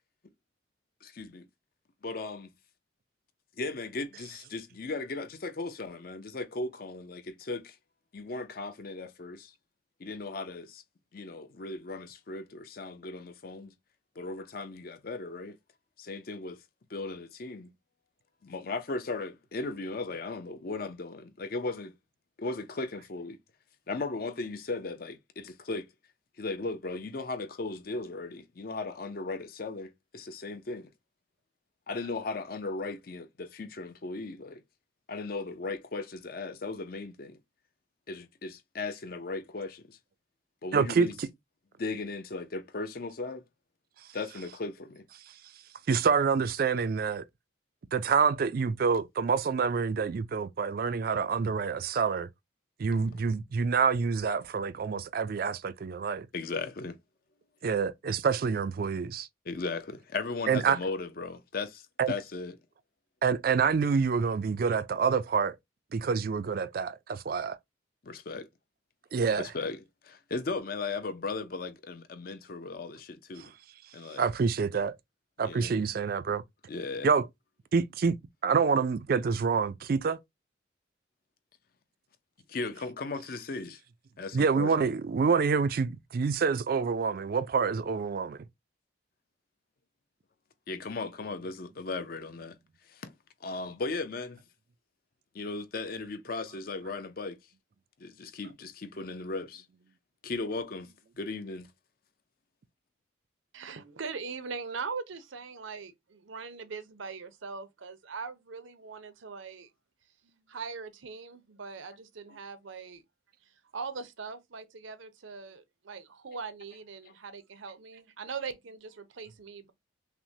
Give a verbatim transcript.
Excuse me. But um, yeah, man, get just just you got to get out, just like wholesaling, man, just like cold calling. Like it took you weren't confident at first. You didn't know how to, you know, really run a script or sound good on the phones. But over time, you got better, right? Same thing with building a team. When I first started interviewing, I was like, I don't know what I'm doing. Like it wasn't it wasn't clicking fully. And I remember one thing you said that like it's a click. He's like, look, bro, you know how to close deals already. You know how to underwrite a seller. It's the same thing. I didn't know how to underwrite the the future employee. Like I didn't know the right questions to ask. That was the main thing. Is is asking the right questions. But when Yo, you keep, really keep digging into like their personal side, that's when it clicked for me. You started understanding that the talent that you built, the muscle memory that you built by learning how to underwrite a seller, you you you now use that for like almost every aspect of your life. Exactly. Yeah, especially your employees. Exactly. Everyone and has I, a motive, bro. That's and, that's it. And and I knew you were going to be good at the other part because you were good at that. F Y I. Respect. Yeah. Respect. It's dope, man. Like I have a brother, but like a, a mentor with all this shit too. And like I appreciate that. I yeah. appreciate you saying that, bro. Yeah. Yo, Keith, Keith, I don't want to get this wrong. Keita? Keita, come come up to the stage. Yeah, we want to we want to hear what you you said is overwhelming. What part is overwhelming? Yeah, come on, come on. Let's elaborate on that. Um, but yeah, man, you know that interview process is like riding a bike. Just, just keep just keep putting in the reps. Keita, welcome. Good evening. Good evening. No, I was just saying, like, running the business by yourself, because I really wanted to, like, hire a team, but I just didn't have, like, all the stuff, like, together to, like, who I need and how they can help me. I know they can just replace me, but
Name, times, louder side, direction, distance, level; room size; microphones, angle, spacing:
voice 1, 1.0-1.5 2.0-2.5 3.6-7.8 8.1-9.5 10.0-10.8 11.1-13.7 14.2-15.6 16.0-16.6 16.9-17.7 18.4-21.9 22.4-23.4 23.9-25.9 26.4-30.9 31.9-34.6 35.1-37.4 38.1-40.0 40.6-41.1 41.8-43.4 44.1-45.0 52.9-53.0 56.3-57.0 59.5-62.6 68.0-68.5 69.4-73.5 73.9-74.3 75.4-75.9 76.7-77.1 82.5-83.8 84.2-84.8 90.7-92.6 92.9-93.1 93.4-94.4 95.3-97.4 98.0-99.7 100.2-100.9 101.2-101.7 117.0-117.1, left 3 dB, 45° left, 0.5 m, -37 dB
voice 2, 40.7-41.1 45.9-47.2 47.9-52.3 52.8-56.3 57.6-59.3 60.5-60.8 62.0-62.1 63.2-65.5 65.9-67.6 69.1-69.4 73.4-73.5 74.2-75.0 75.4-76.4 77.0-77.2 77.7-78.2 78.4-80.2 84.3-88.4, right 5 dB, 45° right, 0.3 m, -27 dB
voice 3, 103.5-109.7 110.2-113.0 113.7-119.7, right 5 dB, 80° right, 0.7 m, -41 dB
5.8 x 2.1 x 2.7 m
head